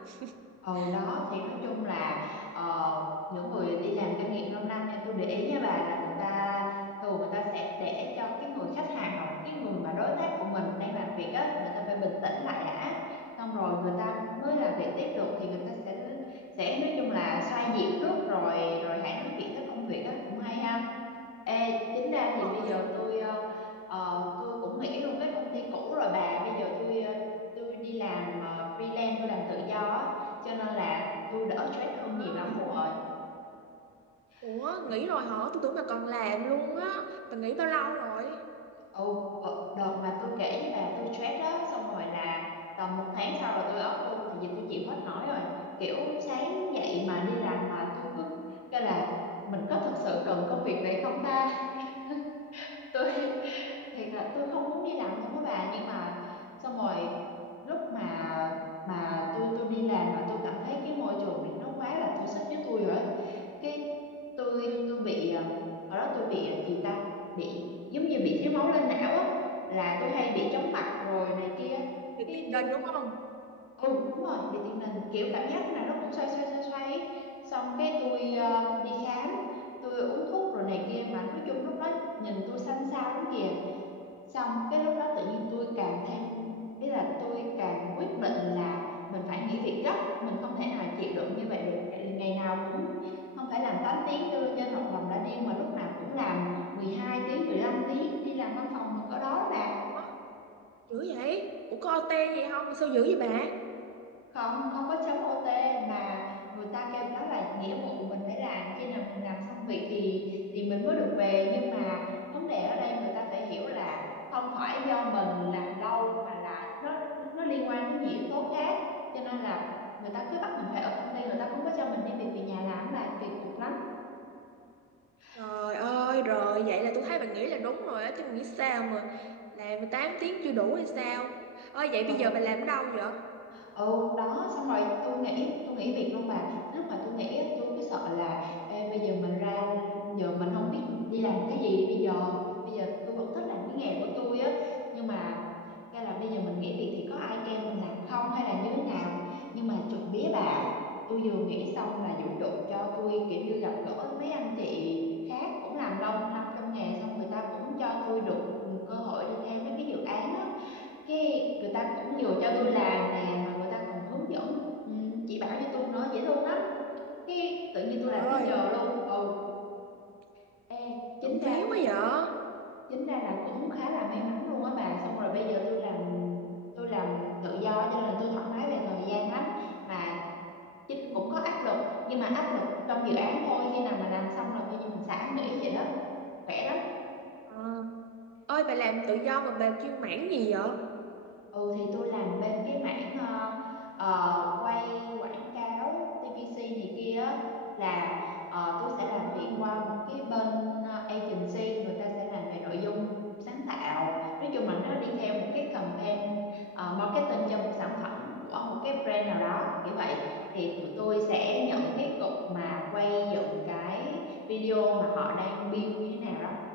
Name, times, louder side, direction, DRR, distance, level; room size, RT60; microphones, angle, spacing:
voice 1, 0.6-6.6 7.0-20.8 21.5-27.2 27.6-33.0 34.3-34.5 38.9-42.4 42.8-45.5 45.8-48.3 48.7-49.1 49.5-52.2 52.5-57.1 57.6-58.5 58.8-63.8 64.4-65.6 65.9-67.0 67.3-69.3 69.7-71.8 72.3-72.7 73.8-83.6 84.3-86.5 86.8-88.8 89.1-96.5 96.7-99.8 104.3-106.2 106.5-114.0 114.3-118.8 119.1-119.7 120.0-123.8 125.2-125.5 132.1-132.2 133.5-142.4 142.6-145.5 145.9-150.6 151.1-155.0 155.3-164.6 164.9-166.6 167.3-169.4 170.7-171.6 172.9-180.2 180.9-185.9 186.5-186.8 191.5-197.4 197.8-203.2 203.4-216.6, left 2 dB, 55° left, 0 dB, 1.1 m, -32 dB
voice 2, 22.4-22.8 32.1-32.6 34.4-38.4 53.1-53.4 64.6-65.0 72.2-73.2 78.4-78.6 99.9-100.1 100.9-103.5 125.3-133.1 150.5-150.7 162.1-162.8 168.1-168.6 171.2-172.3 181.0-181.3 187.5-187.9 188.5-190.8 199.0-199.7 211.7-212.1, right 7 dB, 60° right, 9 dB, 0.4 m, -31 dB
7.4 x 3.9 x 3.9 m, 2.6 s
cardioid pair, 90°, 30 cm